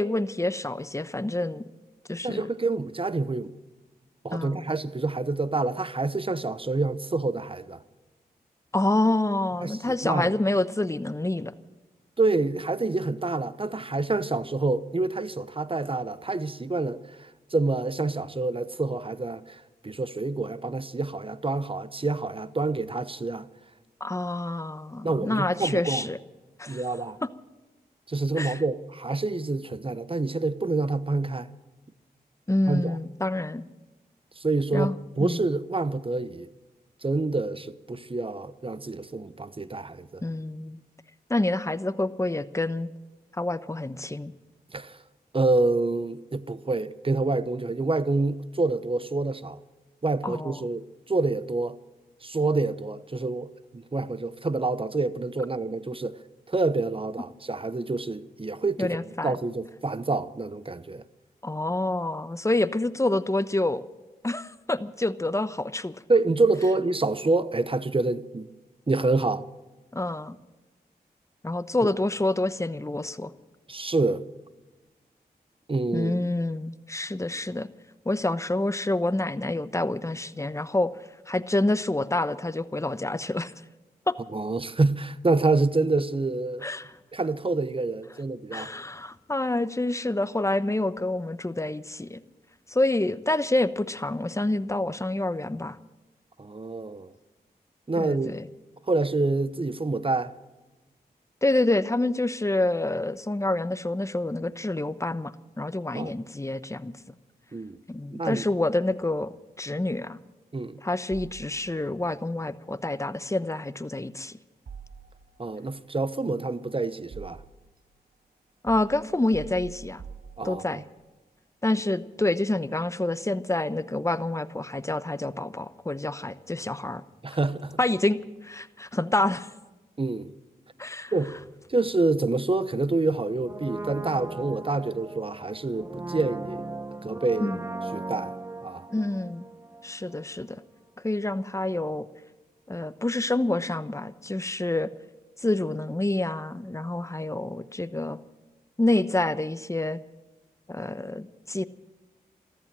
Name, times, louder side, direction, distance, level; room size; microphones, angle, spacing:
voice 1, 0.0-1.6 2.1-2.5 4.3-4.7 8.7-11.5 24.0-26.2 26.6-26.9 28.4-28.6 32.5-33.7 34.7-34.9 35.2-35.4 40.2-40.8 41.3-42.9 43.4-44.3 50.2-50.6 58.8-59.3 61.4-63.8 64.2-66.0 69.9-70.4 71.4-73.3 75.9-77.7 78.0-80.9 81.3-83.5 84.1-84.2 86.6-87.0 88.5-92.2 92.7-95.8 98.0-98.5 101.4-107.0 107.9-109.3 109.6-110.2 110.8-114.3 118.6-120.0 120.4-120.8 121.6-127.0 127.8-129.5 130.8-131.1 137.4-137.6 138.9-139.5 139.8-140.6 141.0-142.1 142.7-144.9 145.4-148.2 148.8-150.0 150.7-151.6, left 2 dB, 20° left, 1.0 m, -27 dB
voice 2, 2.2-3.5 4.2-7.8 9.6-10.3 12.2-23.5 25.0-26.1 26.7-27.2 28.1-31.5 32.7-33.0 34.4-36.5 37.0-40.2 44.7-45.0 45.3-49.6 50.0-51.8 52.2-56.2 56.5-59.0 59.2-61.0 66.1-68.5 68.9-69.4 73.7-74.2 75.7-76.3 84.3-86.7 87.1-88.7 96.4-97.1 97.9-98.4 98.9-100.3 105.9-106.1 107.5-107.8 108.1-108.4 110.5-110.8 115.4-117.4 120.4-120.8 127.2-127.8 130.0-130.3 131.1-131.3 131.7-136.6 137.0-137.6 137.9-138.3 138.6-138.9, right 3 dB, 35° right, 1.0 m, -27 dB
sound 1, 111.1-112.0 114.7-115.5 116.4-117.8 118.7-120.9, right 6 dB, 65° right, 1.1 m, -45 dB
Brass instrument, 133.4-140.3 140.5-140.6, right 2 dB, 15° right, 0.5 m, -38 dB
14.0 x 13.5 x 7.5 m
cardioid pair, 40°, 17 cm